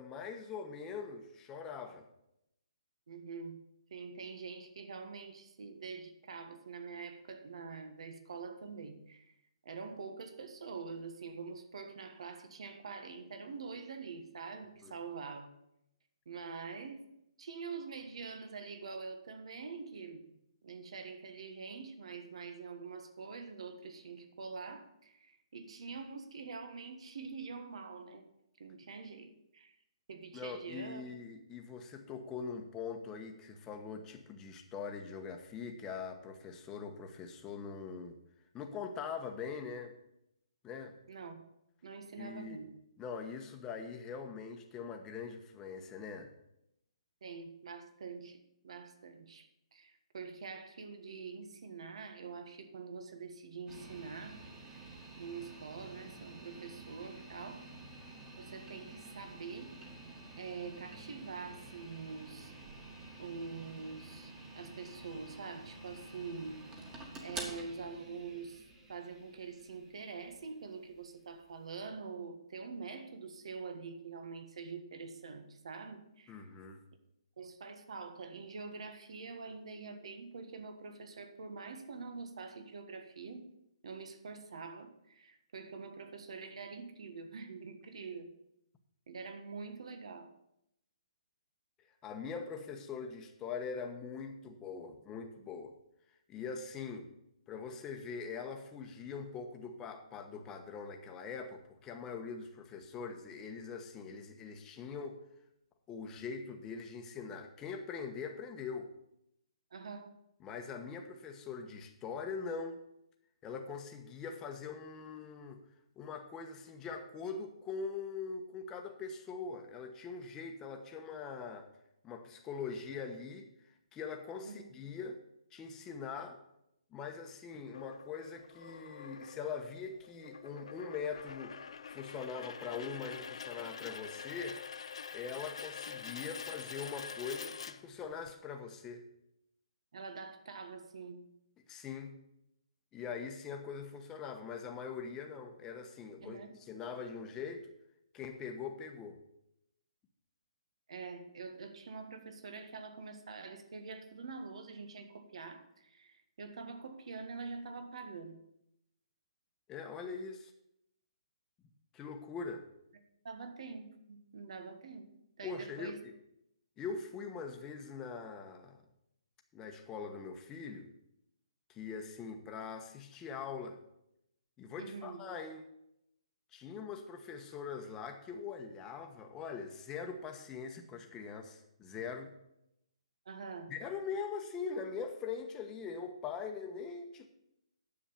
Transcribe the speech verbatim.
mais ou menos chorava. Uhum. Sim, tem gente que realmente se dedicava, assim, na minha época na, da escola também. Eram poucas pessoas, assim, vamos supor que na classe tinha quarenta, eram dois ali, sabe, que salvavam. Mas tinha os medianos ali, igual eu também, que a gente era inteligente, mas mais em algumas coisas, outros tinham que colar. E tinha alguns que realmente iam mal, né? Que não tinha jeito. Repetia Não, de ano. e, e você tocou num ponto aí que você falou, tipo de história e geografia, que a professora ou professor não, não contava bem, né? Né? Não, não ensinava bem. E não, isso daí realmente tem uma grande influência, né? Tem, bastante, bastante. Porque aquilo de ensinar, eu acho que quando você decide ensinar em uma escola, né, ser um professor e tal, você tem que saber é, cativar, assim, os, os, as pessoas, sabe? Tipo assim, é, os alunos fazer com que eles se interessem pelo que você está falando, ter um método seu ali que realmente seja interessante, sabe? Uhum. Isso faz falta. Em geografia eu ainda ia bem, porque meu professor, por mais que eu não gostasse de geografia, eu me esforçava, porque o meu professor, ele era incrível, incrível. Ele era muito legal. A minha professora de história era muito boa, muito boa. E assim, para você ver, ela fugia um pouco do, pa- pa- do padrão naquela época, porque a maioria dos professores, eles assim, eles, eles tinham o jeito deles de ensinar. Quem aprender, aprendeu. Aham. Mas a minha professora de história, não. Ela conseguia fazer um- uma coisa assim de acordo com, com cada pessoa. Ela tinha um jeito, ela tinha uma, uma psicologia ali que ela Uhum. conseguia te ensinar, mas assim, uma coisa que se ela via que um, um método funcionava para um, mas não funcionava para você, ela conseguia fazer uma coisa que funcionasse para você. Ela adaptava, assim. Sim. E aí sim a coisa funcionava, mas a maioria não. Era assim, eu É. ensinava de um jeito, quem pegou, pegou. É, eu, eu tinha uma professora que ela começava, ela escrevia tudo na lousa, a gente tinha que copiar. Eu tava copiando, ela já tava apagando. É, olha isso, que loucura. Dava tempo, não dava tempo. Daí Poxa, eu, depois, eu fui umas vezes na, na escola do meu filho, que assim, para assistir aula. E vou te uhum, falar, hein? Tinha umas professoras lá que eu olhava, olha, zero paciência com as crianças, zero. aham, Zero mesmo assim, na minha frente ali, eu pai, né, nem tipo.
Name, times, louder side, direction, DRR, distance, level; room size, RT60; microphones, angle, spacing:
voice 1, 0.0-2.1 14.8-15.0 30.3-38.2 38.5-39.9 40.6-40.9 42.2-42.6 43.0-46.3 76.3-76.8 92.0-95.7 96.3-97.1 97.5-105.2 105.9-108.9 110.4-112.8 113.4-115.6 116.0-121.7 122.0-123.5 123.9-125.2 125.5-126.4 126.9-131.6 131.9-134.6 135.1-139.0 141.7-142.1 142.9-147.7 148.1-149.2 159.7-160.5 161.9-162.7 165.4-166.1 166.8-168.8 169.5-170.9 171.7-173.8 174.6-175.6 176.5-182.3 183.7-187.3, left 5 dB, 15° left, 5 dB, 1.1 m, -42 dB
voice 2, 3.1-3.6 3.9-9.3 9.6-15.5 16.2-17.1 17.4-20.3 20.6-28.3 28.6-29.7 30.1-31.2 41.1-41.4 41.8-42.7 47.2-54.4 54.7-54.8 55.2-57.7 58.4-59.7 60.4-62.5 63.2-66.7 67.2-68.6 68.9-76.5 77.4-83.5 83.8-88.3 89.1-90.3 109.7-110.1 124.4-124.7 139.9-141.2 146.2-146.5 150.9-158.4 163.2-165.1 165.4-166.0 174.8-175.2 183.2-183.7, right 4 dB, 70° right, 8 dB, 1.4 m, -45 dB
sound 1, 53.7-71.8, right 2 dB, 15° right, 1.7 m, -50 dB
sound 2, 127.7-138.3, left 6 dB, 70° left, 0.6 m, -46 dB
10.0 x 7.2 x 5.6 m, 0.81 s
hypercardioid pair, 155°, 3 cm